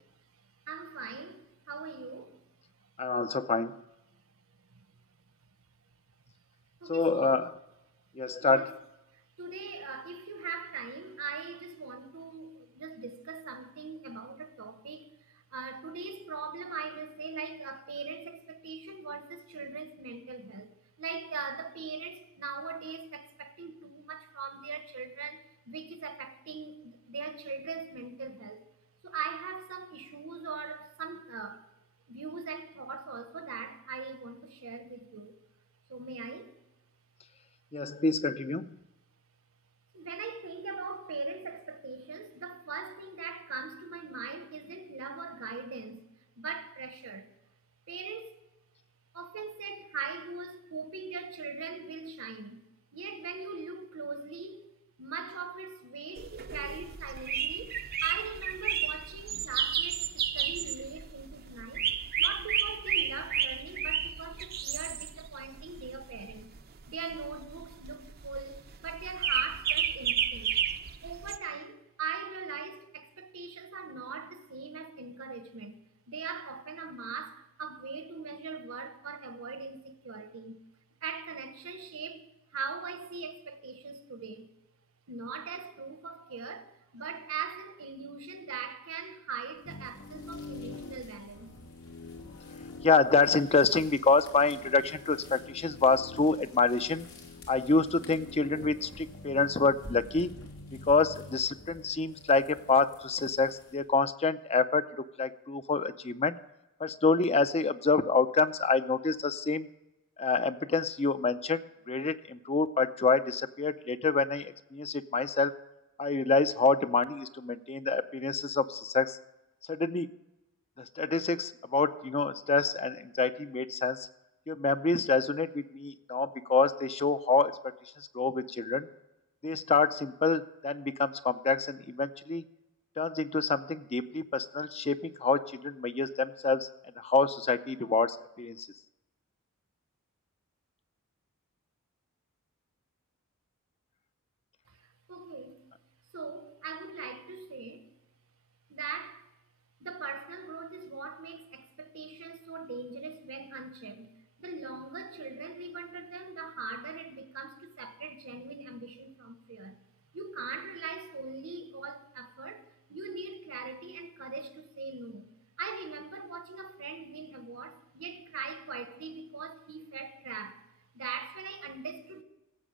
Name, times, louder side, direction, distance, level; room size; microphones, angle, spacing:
voice 1, 0.7-2.4 4.7-4.9 6.8-7.5 8.4-8.7 9.1-28.6 29.0-31.7 32.1-35.3 35.9-36.6 39.9-46.0 46.4-47.3 47.9-48.4 49.1-52.7 52.9-54.7 55.0-61.9 62.2-66.5 66.9-70.6 71.0-80.6 81.0-84.5 85.1-91.5 144.7-145.7 146.1-147.9 148.7-149.3 149.8-154.1 154.4-159.8 160.1-170.7 170.9-172.2, right 5 dB, 70° right, 1.1 m, -41 dB
voice 2, 3.0-3.8 6.9-7.5 8.1-8.7 37.7-38.8 92.8-97.1 97.5-100.3 100.8-106.4 106.8-109.7 110.2-115.5 116.0-119.2 119.7-120.1 120.8-124.1 124.5-127.6 127.8-128.9 129.4-132.4 133.0-136.7 137.0-138.7, left 4 dB, 30° left, 0.5 m, -27 dB
sound 1, 56.2-71.4, right 9 dB, 45° right, 0.6 m, -32 dB
sound 2, 89.5-104.0, left 1 dB, 90° left, 3.1 m, -53 dB
sound 3, 89.6-103.0, left 3 dB, 65° left, 0.9 m, -47 dB
16.5 x 7.7 x 5.0 m
head